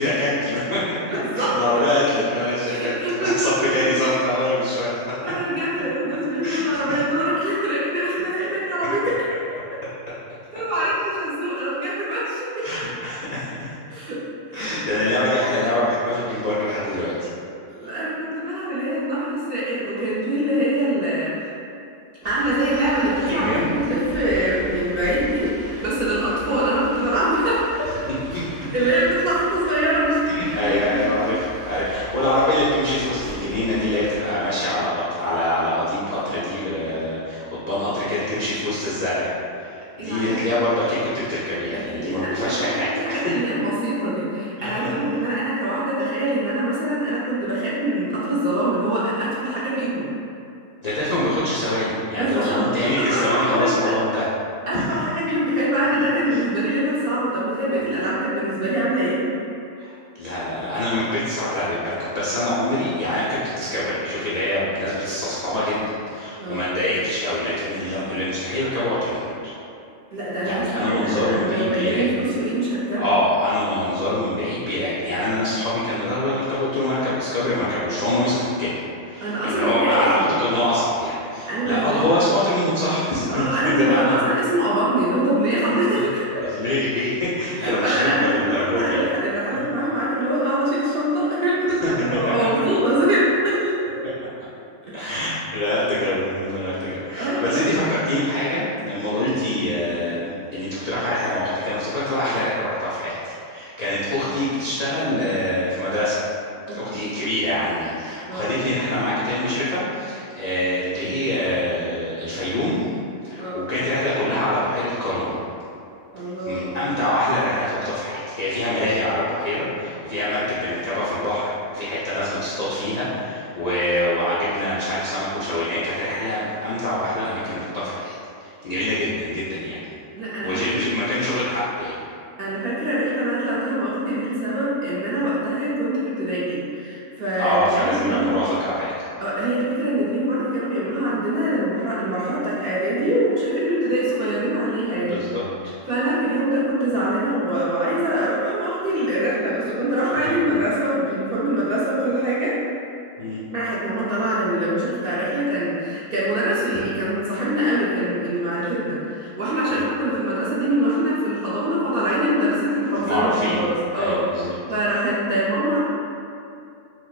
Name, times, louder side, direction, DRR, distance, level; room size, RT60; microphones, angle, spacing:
voice 1, 0.0-1.0 1.4-5.3 6.4-7.0 12.6-13.7 14.5-17.3 23.1-23.7 30.3-43.2 44.6-44.7 50.8-54.3 54.7-54.8 56.3-56.4 59.8-69.5 70.4-72.2 73.0-78.8 79.0-83.4 83.7-84.2 85.7-86.0 86.6-89.1 91.8-91.9 94.9-106.2 106.7-112.9 113.2-115.4 116.2-128.1 128.4-129.8 130.4-132.0 137.4-138.9 145.1-145.5 150.1-150.3 153.2-153.4 159.7-159.8 163.0-163.6 163.9-164.5, left 1 dB, 55° left, -10 dB, 0.4 m, -24 dB
voice 2, 1.1-1.9 2.7-4.0 5.2-9.2 9.7-9.8 10.5-12.7 13.9-14.2 14.5-14.8 17.7-21.5 22.2-27.9 28.3-31.1 40.0-40.4 41.7-50.1 52.1-53.7 54.7-59.2 66.4-66.6 70.1-73.1 79.2-80.3 81.5-82.0 83.3-86.6 87.6-94.1 94.9-95.1 97.1-97.7 106.7-107.1 108.3-108.5 113.4-113.6 116.1-116.8 130.2-130.8 132.4-138.3 139.2-145.2 145.9-152.6 153.5-164.2 164.7-165.8, right 1 dB, 55° right, -8 dB, 0.8 m, -24 dB
sound 1, 22.2-34.2, right 1 dB, 20° right, 0.5 m, -38 dB
4.5 x 2.1 x 2.3 m, 2.5 s
omnidirectional pair, 1.4 m